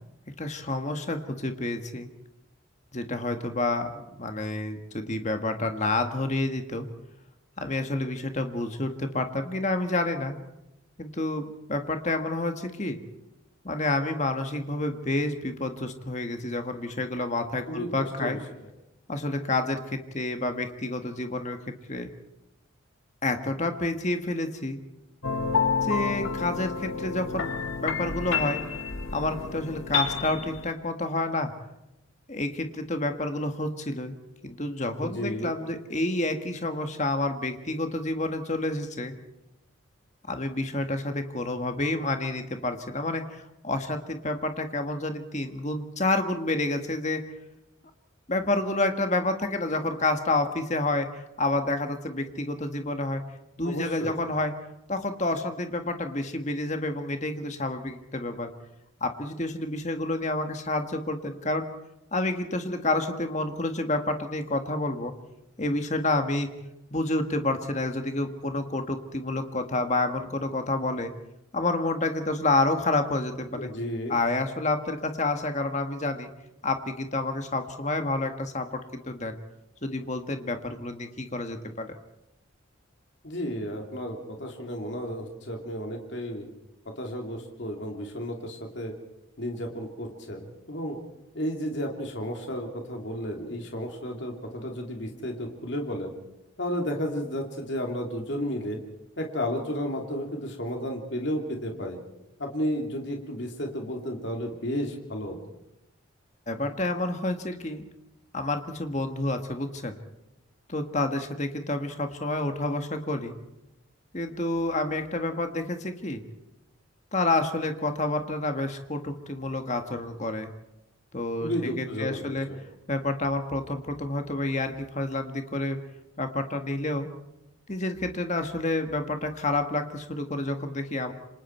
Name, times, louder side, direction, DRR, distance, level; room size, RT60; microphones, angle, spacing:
voice 1, 0.4-2.1 2.9-6.9 7.6-10.4 11.0-13.0 13.6-18.4 19.1-22.1 23.2-24.8 25.8-28.6 29.1-31.5 32.3-34.1 34.4-39.1 40.3-47.2 48.3-53.2 53.6-54.5 54.9-58.5 59.0-61.7 62.1-65.1 65.6-66.5 66.9-71.1 71.5-73.7 74.1-76.3 76.6-79.4 79.8-81.9 106.5-107.8 108.3-110.0 110.7-113.3 114.1-116.2 117.1-120.5 121.1-122.5 122.9-125.8 126.2-127.1 127.7-131.1, left 2 dB, 35° left, 6 dB, 1.7 m, -29 dB
voice 2, 17.7-18.4 35.0-35.5 53.6-54.2 73.5-74.2 83.2-86.5 86.8-88.9 89.4-91.0 91.3-96.1 96.6-98.8 99.2-102.0 102.4-105.6 121.4-122.6, equal, 55° left, 2 dB, 2.7 m, -33 dB
sound 1, 25.2-30.7, left 5 dB, 80° left, 1.5 m, -29 dB
28.0 x 26.0 x 4.5 m, 0.92 s
head